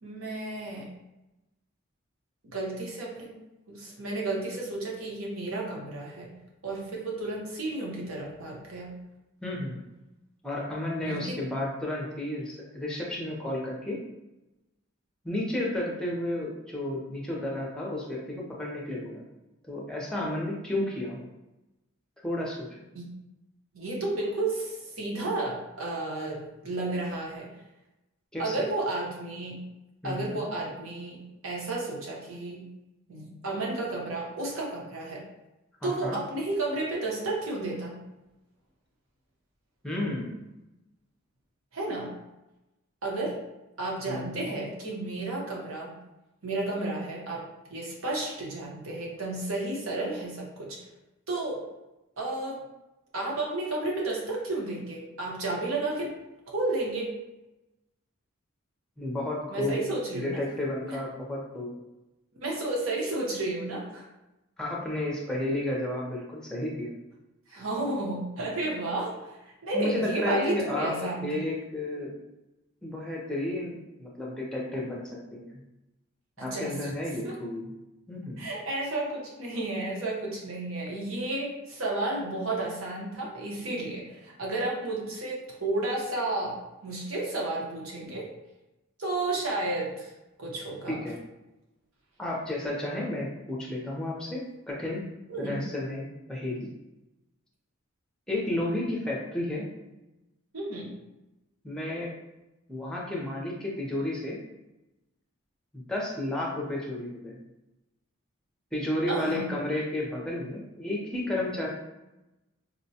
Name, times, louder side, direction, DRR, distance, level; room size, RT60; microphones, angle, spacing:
voice 1, 0.0-0.9 2.4-3.3 3.7-6.3 6.6-8.9 11.0-11.4 22.9-23.0 23.7-27.5 28.4-29.6 30.0-32.7 33.1-35.2 35.8-38.0 41.7-42.1 43.0-43.4 43.8-45.9 46.4-47.4 47.7-50.8 51.3-51.6 52.2-52.6 53.1-56.1 56.5-57.1 59.5-60.4 60.9-61.0 62.4-64.0 67.5-71.5 76.4-76.9 77.2-77.3 78.4-86.6 86.8-88.3 89.0-90.1 90.4-91.0 95.3-95.6 100.5-100.9 109.1-109.5, right 2 dB, 80° right, -2 dB, 0.9 m, -32 dB
voice 2, 9.4-9.8 10.4-14.0 15.2-19.2 19.7-21.2 22.2-22.7 28.3-28.5 30.0-30.4 35.8-36.2 39.8-40.4 44.1-44.6 59.0-59.8 60.1-61.7 64.6-66.9 69.7-72.1 72.8-75.6 76.4-77.7 78.1-78.4 90.9-91.2 92.2-94.4 94.7-95.0 95.4-96.7 98.3-99.6 101.6-102.1 102.7-104.4 105.7-107.3 108.7-111.7, left 1 dB, 5° left, -4 dB, 0.6 m, -32 dB
4.2 x 2.1 x 2.7 m, 0.99 s
head